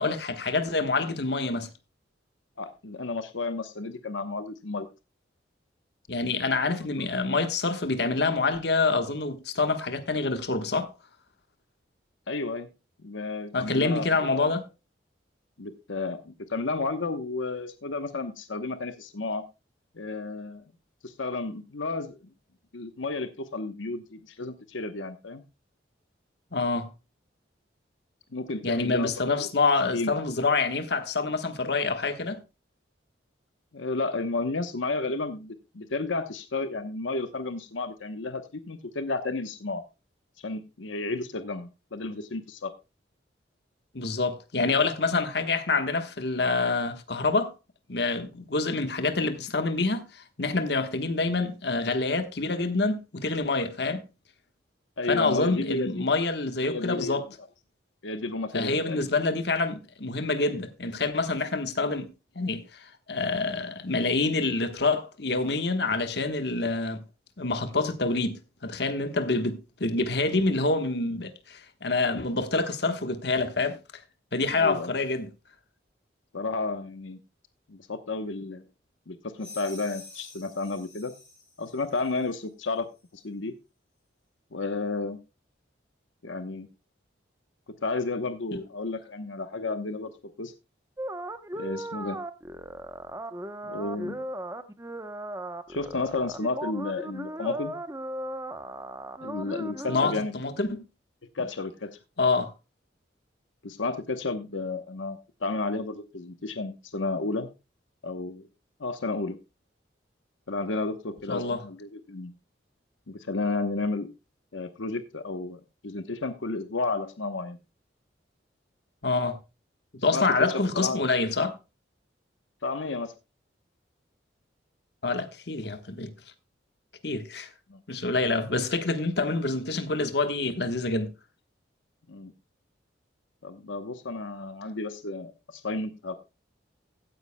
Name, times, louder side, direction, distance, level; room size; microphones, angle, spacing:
voice 1, 0.0-1.7 6.1-10.9 13.5-14.7 26.5-26.9 28.6-32.4 43.9-47.5 47.9-54.0 55.1-57.2 58.5-62.1 62.3-67.0 67.4-73.8 74.3-75.3 88.5-88.6 99.9-100.8 102.2-102.5 111.3-111.6 119.0-119.4 120.0-121.6 125.0-126.1 127.0-127.5 127.9-131.1, left 3 dB, 60° left, 1.3 m, -27 dB
voice 2, 2.6-4.9 6.7-7.1 12.3-12.7 13.0-14.4 15.6-19.4 19.9-20.6 21.0-22.1 22.7-25.4 28.3-29.1 29.4-29.5 29.9-30.1 33.7-39.8 40.4-42.7 55.0-56.0 56.6-57.2 58.0-59.0 74.6-74.9 76.3-77.2 77.7-78.6 79.1-81.1 81.6-82.9 83.1-83.5 84.5-85.2 86.2-86.7 87.8-90.1 90.4-90.5 91.5-92.2 93.6-94.2 95.7-97.7 99.2-100.3 101.3-101.9 103.6-107.5 108.0-108.5 108.8-109.4 110.5-112.3 113.1-114.1 114.5-117.6 120.1-121.0 122.6-123.1 127.7-127.8 132.1-132.3 133.4-136.1, left 3 dB, 85° left, 1.0 m, -32 dB
sound 1, 79.4-82.4, left 3 dB, 5° left, 4.8 m, -48 dB
sound 2, 91.0-100.2, right 1 dB, 15° right, 0.8 m, -37 dB
16.0 x 9.5 x 2.2 m
head